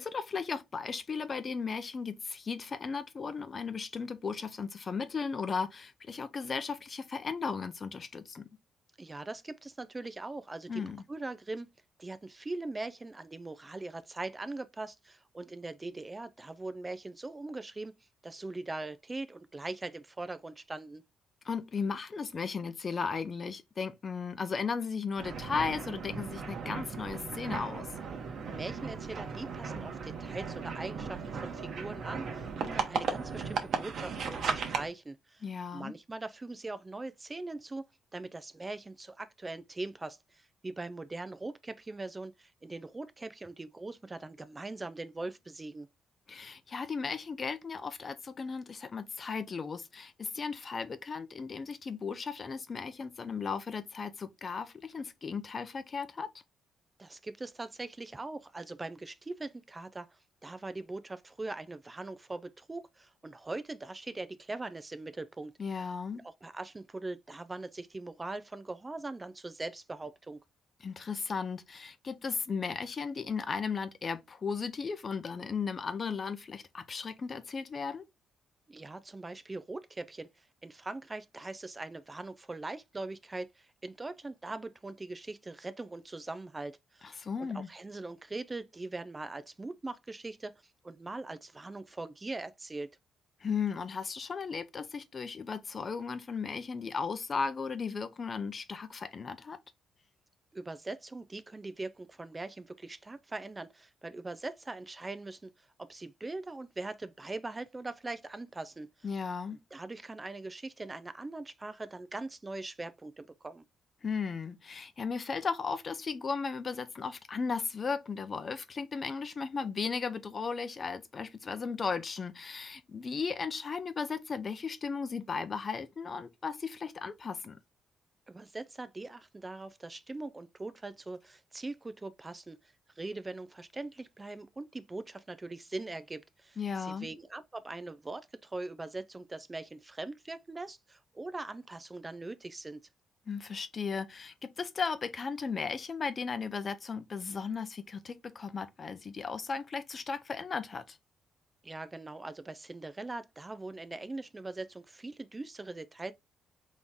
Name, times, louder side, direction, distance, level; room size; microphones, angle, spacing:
voice 1, 0.0-8.5 10.7-11.0 21.4-27.9 35.4-35.9 46.3-56.3 65.6-66.2 70.8-78.0 87.2-87.7 93.4-99.6 109.0-109.6 114.0-127.6 136.6-137.1 143.3-151.0, left 5 dB, 40° left, 0.6 m, -36 dB
voice 2, 9.0-10.8 11.1-11.7 12.0-17.9 18.2-21.0 28.4-35.4 35.7-37.9 38.1-45.9 57.0-65.9 66.2-70.4 78.7-92.9 100.5-108.9 109.7-113.6 128.3-142.8 151.6-156.1, right 2 dB, 20° right, 0.4 m, -41 dB
sound 1, 25.2-34.9, right 5 dB, 60° right, 1.0 m, -36 dB
4.0 x 3.1 x 3.5 m
cardioid pair, 90°, 0 cm